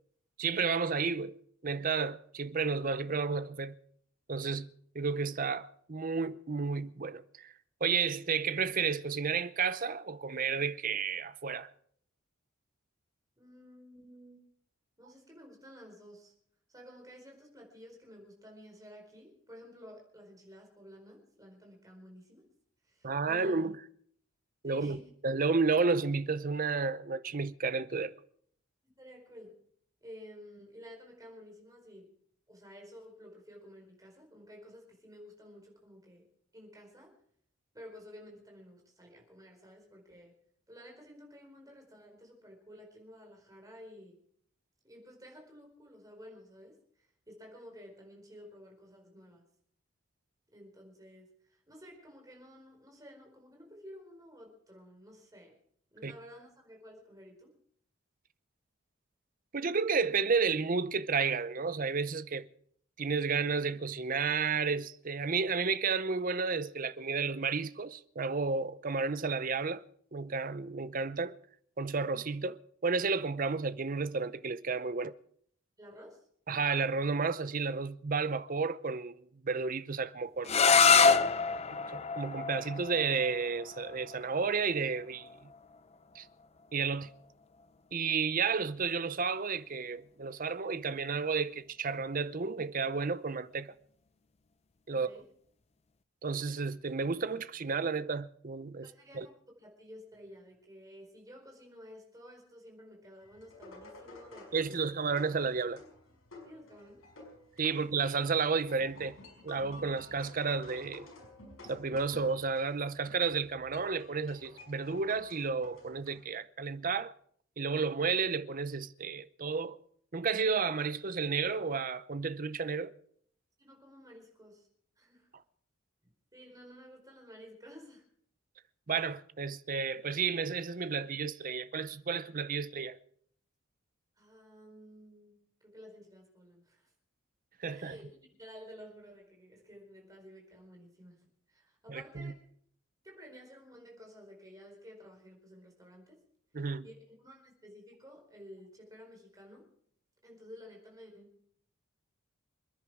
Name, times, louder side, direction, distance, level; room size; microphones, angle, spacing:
voice 1, 0.4-1.4 1.6-3.7 4.3-4.7 4.9-7.5 7.8-11.7 23.0-23.8 24.6-25.0 25.2-28.1 56.0-56.1 59.5-62.5 63.0-69.8 70.1-71.3 71.8-75.1 76.5-79.2 79.4-80.8 81.7-85.3 86.1-86.3 86.7-87.1 87.9-93.7 94.9-95.1 96.2-98.9 99.1-99.3 104.5-105.8 107.6-109.2 109.4-111.1 111.7-117.1 117.6-119.8 120.1-122.9 128.9-133.0 137.6-137.9 141.9-142.3 146.5-146.9, right 5 dB, 40° right, 0.6 m, -32 dB
voice 2, 13.4-14.4 15.0-16.3 16.7-22.5 22.8-23.7 24.6-25.1 28.8-29.6 30.0-32.1 32.5-36.3 36.5-37.1 37.7-40.3 40.7-44.2 44.8-49.4 50.5-55.6 55.9-57.5 75.8-76.3 94.9-95.2 98.8-104.9 106.4-107.0 123.6-124.7 125.0-125.3 126.3-128.0 134.2-136.9 137.6-138.1 138.4-141.2 141.5-142.4 143.0-146.2 146.8-149.7 150.2-151.5, equal, 15° right, 4.7 m, -53 dB
sound 1, 80.4-86.2, left 5 dB, 30° left, 0.6 m, -27 dB
sound 2, 103.2-116.2, left 2 dB, 80° left, 6.0 m, -53 dB
27.0 x 10.5 x 4.8 m
head